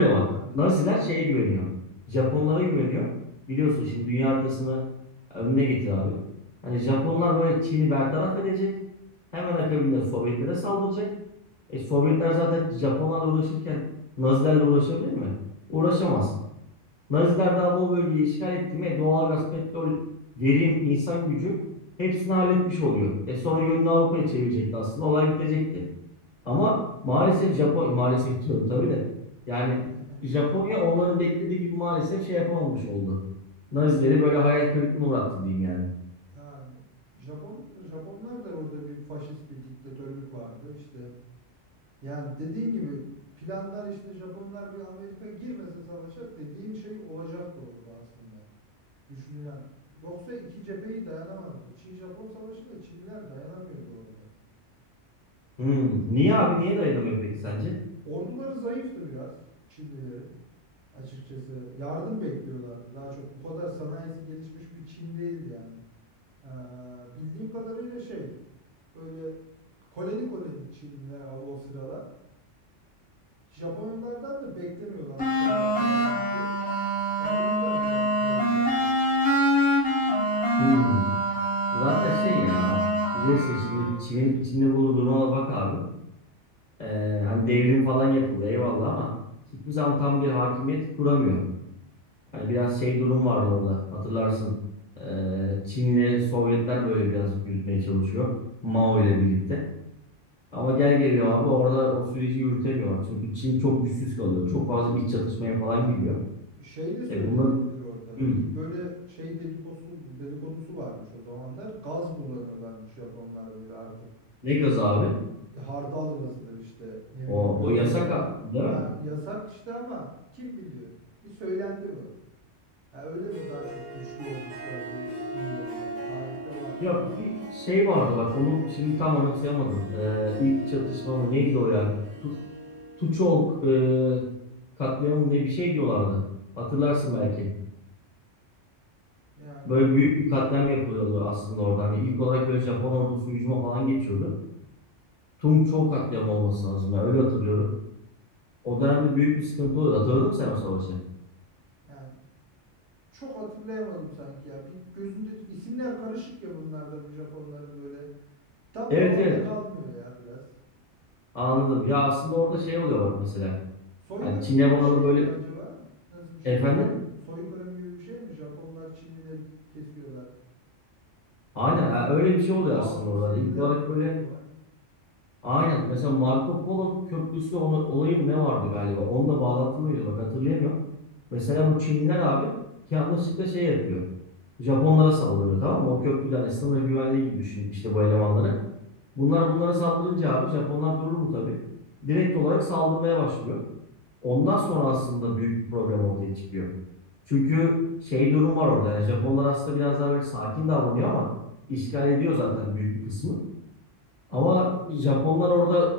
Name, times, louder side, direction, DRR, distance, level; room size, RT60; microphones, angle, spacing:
voice 1, 0.0-0.9 15.7-16.0 29.7-30.2 34.0-34.1 36.3-36.8 37.1-41.1 42.0-43.1 43.4-48.4 49.1-49.6 49.9-54.2 57.3-57.7 58.0-59.3 59.7-60.3 60.9-65.8 66.4-68.3 68.9-69.3 69.9-72.0 73.5-76.5 77.1-78.8 105.7-106.0 106.6-113.9 115.5-118.4 118.7-120.9 121.2-122.1 122.9-126.8 139.3-139.8 151.8-152.1 153.1-158.1 158.7-160.4 164.0-165.8 166.1-166.9 167.3-169.5 169.7-170.3 172.6-174.4, equal, 70° right, -3 dB, 1.1 m, -37 dB
voice 2, 0.5-1.6 2.1-3.1 3.5-4.8 5.3-6.2 6.6-8.7 9.3-11.1 11.7-13.8 14.2-15.3 15.7-16.3 17.1-20.0 20.4-21.6 22.0-25.8 26.4-29.0 29.5-29.9 30.2-33.2 33.7-35.9 55.6-57.7 80.6-81.0 81.7-82.8 83.1-85.8 86.8-89.1 89.6-91.4 92.3-94.5 95.0-98.3 98.6-99.6 100.5-106.2 107.1-107.5 108.2-108.4 114.4-115.1 117.3-118.8 126.8-131.9 132.2-132.3 133.0-134.2 134.8-136.2 136.6-137.5 139.6-144.3 145.4-147.7 148.6-151.0 158.9-159.3 161.3-163.5 164.2-165.3 166.4-166.9 171.5-174.1 175.4-180.8 181.3-182.5 182.9-184.0 184.6-188.5 189.2-191.6 192.0-193.6 194.2-196.7 197.3-197.8 198.0-201.3 201.7-203.4 204.3-205.9, left 2 dB, 45° left, -5 dB, 0.7 m, -24 dB
sound 1, 75.2-84.0, equal, 15° left, 0.3 m, -25 dB
Harp, 123.1-134.3, right 1 dB, 50° right, 0.5 m, -39 dB
2.8 x 2.3 x 2.5 m, 0.80 s
omnidirectional pair, 1.3 m